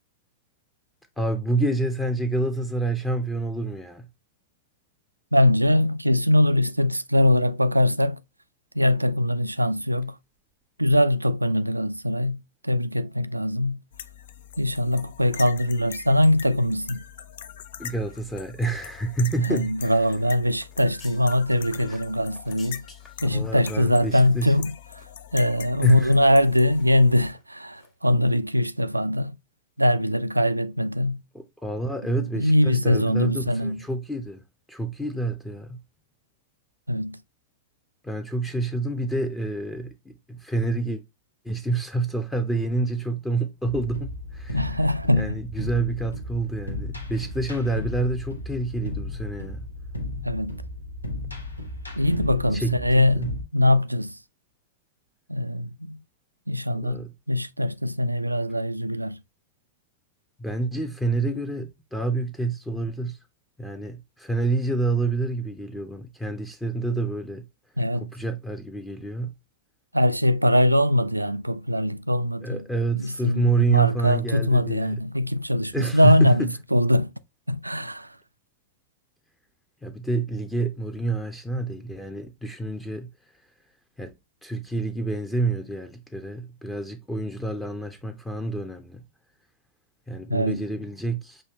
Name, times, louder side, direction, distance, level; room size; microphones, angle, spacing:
voice 1, 1.2-4.1 17.8-19.9 21.7-22.0 23.2-24.5 25.8-26.1 31.3-34.4 34.7-35.8 38.0-41.0 41.4-44.8 45.1-49.6 52.5-53.3 56.8-57.1 60.4-63.2 63.6-67.4 68.0-69.3 72.4-75.0 75.7-76.5 79.8-83.1 84.0-84.1 84.4-89.0 90.1-91.4, right 3 dB, 5° left, 0.6 m, -28 dB
voice 2, 5.3-8.2 8.7-10.1 10.8-12.4 12.6-13.8 14.6-17.0 19.5-22.8 23.2-24.7 25.3-29.3 29.8-31.2 32.4-33.8 36.9-37.2 44.5-45.4 50.2-50.6 52.0-54.2 55.3-56.0 56.5-59.2 67.8-68.1 69.9-72.6 73.0-77.1 77.5-78.1 90.3-90.6, left 1 dB, 85° right, 0.3 m, -22 dB
sound 1, 13.9-27.3, left 10 dB, 60° left, 0.4 m, -43 dB
sound 2, 20.6-25.3 25.5-25.7 26.1-26.8 27.2-27.4 27.7-27.9 28.2-28.3, left 4 dB, 30° left, 1.4 m, -53 dB
sound 3, 43.6-53.4, left 2 dB, 85° left, 1.0 m, -35 dB
6.2 x 2.8 x 3.0 m
figure-of-eight pair, 90°, 0 cm